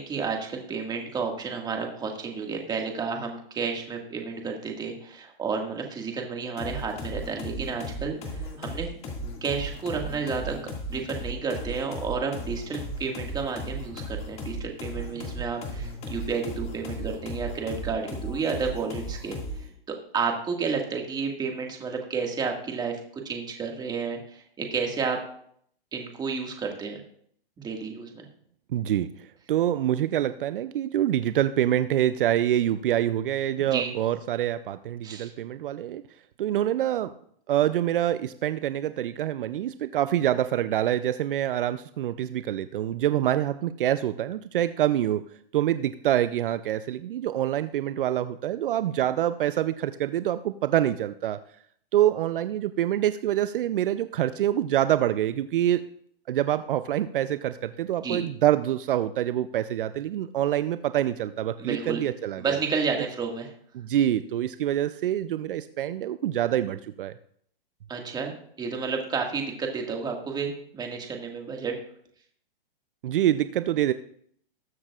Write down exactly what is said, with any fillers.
कि आजकल पेमेंट का ऑप्शन हमारा बहुत चेंज हो गया है। पहले का हम कैश में पेमेंट करते थे और मतलब फिजिकल मनी हमारे हाथ में रहता है, लेकिन आजकल हमने कैश को रखना ज़्यादा प्रीफर नहीं करते हैं और अब डिजिटल पेमेंट का माध्यम यूज़ करते हैं। डिजिटल पेमेंट में जिसमें आप यूपीआई के थ्रू पेमेंट करते हैं या क्रेडिट कार्ड के थ्रू या अदर वॉलेट्स के। तो आपको क्या लगता है कि ये पेमेंट्स मतलब कैसे आपकी लाइफ को चेंज कर रहे हैं या कैसे आप इनको यूज़ करते हैं डेली यूज़ में? जी, तो मुझे क्या लगता है ना कि जो डिजिटल पेमेंट है, चाहे ये यूपीआई हो गया या जो जी। और सारे ऐप आते हैं डिजिटल पेमेंट वाले, तो इन्होंने ना अ, जो मेरा स्पेंड करने का तरीका है मनी, इस पे काफ़ी ज़्यादा फ़र्क डाला है। जैसे मैं आराम से उसको नोटिस भी कर लेता हूँ। जब हमारे हाथ में कैश होता है ना, तो चाहे कम ही हो, तो हमें दिखता है कि हाँ, कैश है। लेकिन ये जो ऑनलाइन पेमेंट वाला होता है, तो आप ज़्यादा पैसा भी खर्च कर दें, तो आपको पता नहीं चलता। तो ऑनलाइन ये जो पेमेंट है, इसकी वजह से मेरे जो खर्चे हैं, वो कुछ ज़्यादा बढ़ गए, क्योंकि जब आप ऑफ़लाइन पैसे खर्च करते हैं तो आपको एक जी, दर्द सा होता है जब वो पैसे जाते हैं, लेकिन ऑनलाइन में पता ही नहीं चलता, बस क्लिक कर बिल्कुल। लिया चला बस गया। निकल जाते हैं फ्लो में। जी, तो इसकी वजह से जो मेरा स्पेंड है वो कुछ ज़्यादा ही बढ़ चुका है। अच्छा, ये तो मतलब काफ़ी दिक्कत देता होगा आपको फिर मैनेज करने में बजट? जी, दिक्कत तो दे दे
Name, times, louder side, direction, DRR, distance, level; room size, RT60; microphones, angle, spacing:
voice 1, 0.0-8.9 9.4-10.6 10.9-25.2 25.9-27.0 27.6-28.3 33.6-33.9 35.0-35.3 58.0-58.2 61.6-62.0 62.4-63.5 67.9-71.8, right 5 dB, 15° right, 2 dB, 1.9 m, -31 dB
sound 1, 6.6-19.7, equal, 20° left, 2.1 m, -36 dB
voice 2, 28.7-29.1 29.5-36.0 36.4-37.1 37.5-45.2 45.5-51.4 51.9-55.8 56.3-62.6 63.8-67.1 73.0-73.9, right 12 dB, 65° right, 12 dB, 0.6 m, -26 dB
20.5 x 7.3 x 2.4 m, 0.64 s
hypercardioid pair, 135°, 29 cm